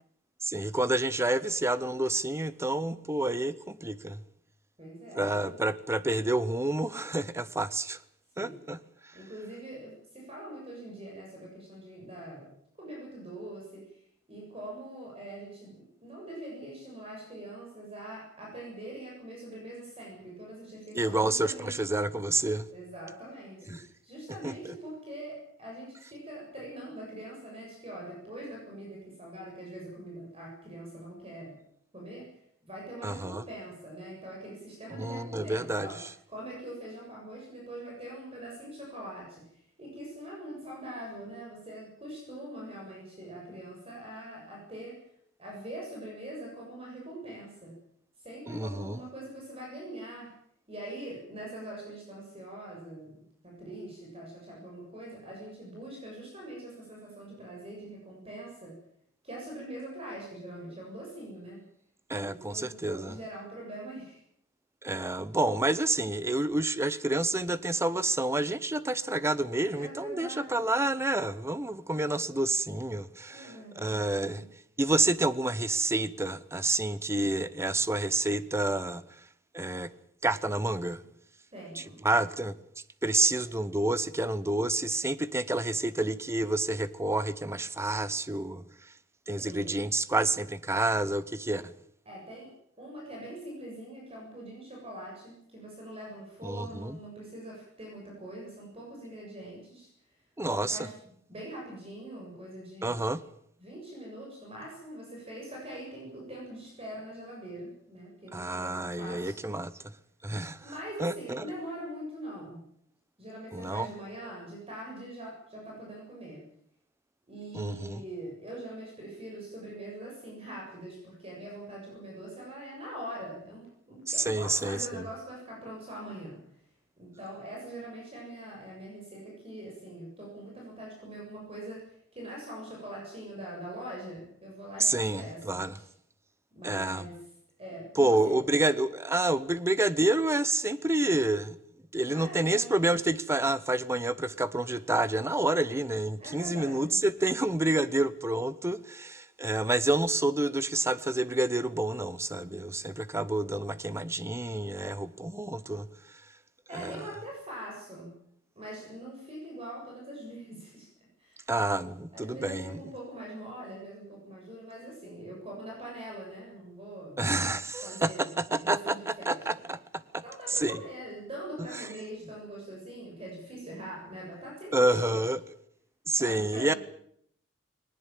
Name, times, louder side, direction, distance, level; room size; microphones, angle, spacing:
voice 1, 0.4-4.2 5.1-8.0 8.4-8.8 20.9-22.7 23.7-23.8 24.4-24.5 33.0-33.4 35.0-35.9 48.5-49.0 62.1-63.1 64.8-74.5 74.8-79.0 79.5-79.9 80.2-81.0 81.8-82.6 83.0-88.6 89.3-91.7 96.4-97.0 100.4-100.8 102.8-103.2 108.3-109.7 110.2-110.6 111.0-111.5 113.5-113.9 117.5-118.0 124.1-125.0 134.8-135.8 136.6-137.0 138.0-141.6 141.9-155.9 156.7-157.0 161.5-162.8 167.2-169.8 170.1-170.2 170.5-170.8 174.7-175.4 176.1-176.7, right 2 dB, 15° right, 0.9 m, -29 dB
voice 2, 4.8-5.5 8.4-8.6 9.1-12.5 12.8-14.0 14.3-21.8 22.7-23.7 24.0-31.6 31.9-32.2 32.7-36.0 36.3-44.9 45.4-47.7 48.2-50.3 50.7-53.2 53.4-58.7 59.2-61.6 62.2-64.2 69.7-70.8 73.3-74.5 81.5-82.1 89.4-89.7 92.1-92.5 92.8-99.9 100.5-100.9 101.3-103.0 103.6-109.4 110.6-112.6 113.2-116.4 117.3-126.4 127.0-135.9 136.5-137.2 137.6-138.4 142.0-142.7 146.2-147.0 156.7-158.1 158.6-160.9 161.2-161.5 162.1-167.2 167.8-169.7 170.2-175.2 176.2-176.8, right 1 dB, 30° right, 7.6 m, -43 dB
20.5 x 19.5 x 9.1 m
head